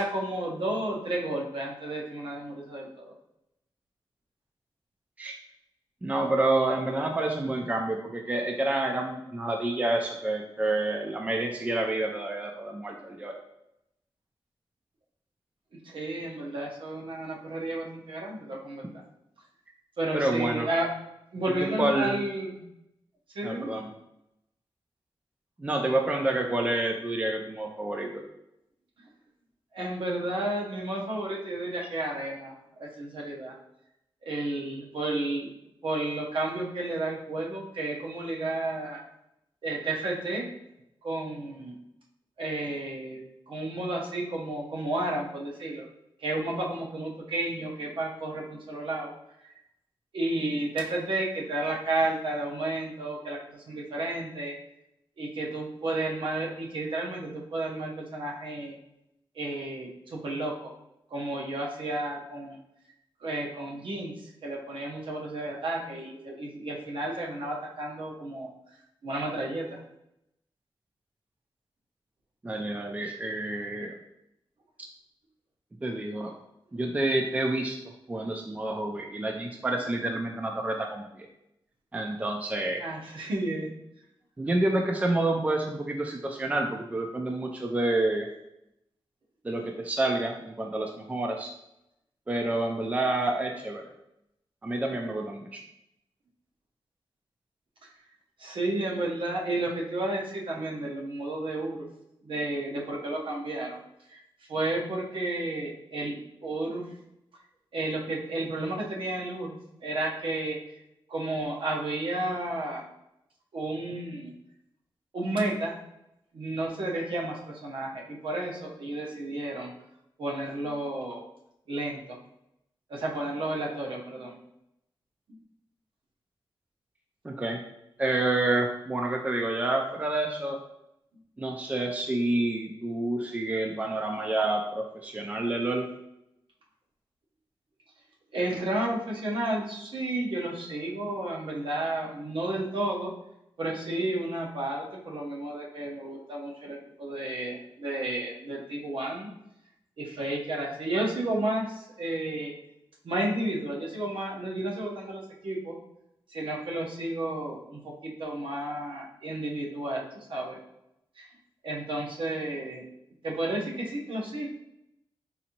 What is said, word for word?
como dos o tres golpes antes de que me la memorice del todo. No, pero en verdad me parece un buen cambio, porque que, es que era, era una ladilla eso, que, que la media siguiera viva todavía después de muerto el George. Sí, en verdad eso es una, una porrería bastante grande, loco, en verdad. Pero Pero sí, bueno, ah, ¿y tú volviendo al... cuál? Sí, Ah, dime. perdón. No, te iba a preguntar que cuál es, tú dirías que es tu modo favorito. En verdad, mi modo favorito yo diría que es arena, en sinceridad. El, por, por los cambios que le da el juego, que es como ligar eh, T F T con, eh, con un modo así como, como Aran, por decirlo, que es un mapa como que muy pequeño, que es para correr por un solo lado. Y T F T que te da la carta de aumento, que las cosas son diferentes y que tú puedes armar, y que literalmente tú puedes armar el personaje eh, súper loco, como yo hacía con, eh, con Jinx, que le ponía mucha velocidad de ataque y, y, y al final terminaba atacando como, como una metralleta. Dale, dale. Eh, ¿qué te digo? Yo te, te he visto jugando ese modo hobby y la Jinx parece literalmente una torreta con pie. Entonces, Así es. yo entiendo que ese modo puede ser un poquito situacional, porque tú depende mucho de, de lo que te salga en cuanto a las mejoras, pero en verdad es chévere. A mí también me gusta mucho. Sí, en verdad. Y lo que te iba a decir también del modo de U R F, de, de por qué lo cambiaron, fue porque el U R F, eh, lo que, el problema que tenía el U R F era que como había un, un meta, no se dirigía más personajes y por eso ellos decidieron ponerlo lento, o sea, ponerlo aleatorio, perdón. Ok. Eh, bueno, ¿qué te digo? Ya fuera de eso, no sé si tú sigues el panorama ya profesional de LOL. El trama profesional, sí, yo lo sigo, en verdad, no del todo, pero sí una parte, por lo mismo de que me gusta mucho el equipo de, de, de T uno y Faker, así. Yo sigo más, eh, más individual, yo sigo más, no, yo no sigo tanto los equipos, sino que lo sigo un poquito más individual, tú sabes. Entonces, te podría decir que sí, que lo sigo.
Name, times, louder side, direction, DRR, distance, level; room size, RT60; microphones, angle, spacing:
voice 1, 0.0-3.1 15.8-19.0 20.0-20.9 21.3-22.6 23.3-23.7 29.7-33.5 34.3-35.5 35.8-39.0 39.6-40.4 41.0-41.8 42.4-43.2 43.5-45.8 46.2-49.1 49.4-49.5 50.1-54.6 55.2-58.8 59.3-60.7 61.1-62.6 63.2-68.5 69.0-69.8 82.8-83.7 98.4-101.8 102.2-103.8 104.1-104.2 104.5-106.8 107.7-109.6 109.8-110.6 111.1-112.8 113.5-114.3 115.1-115.8 116.3-119.7 120.2-121.2 121.7-122.2 122.9-124.4 138.3-143.1 143.6-149.3 150.0-152.5 153.0-155.8 156.3-160.6 161.2-161.3 161.6-162.8 163.2-164.5, right 1 dB, 65° right, -2 dB, 0.8 m, -32 dB
voice 2, 6.0-13.3 20.1-20.7 21.8-22.2 23.4-23.9 25.6-28.2 72.4-74.0 75.8-76.3 76.7-77.8 78.1-81.3 81.9-82.9 84.4-88.3 89.4-91.5 92.3-93.8 94.6-95.6 127.2-127.6 128.0-130.6 131.4-135.9, right 2 dB, 15° right, 2 dB, 0.4 m, -28 dB
4.0 x 2.6 x 2.9 m, 0.83 s
wide cardioid pair, 125°, 9 cm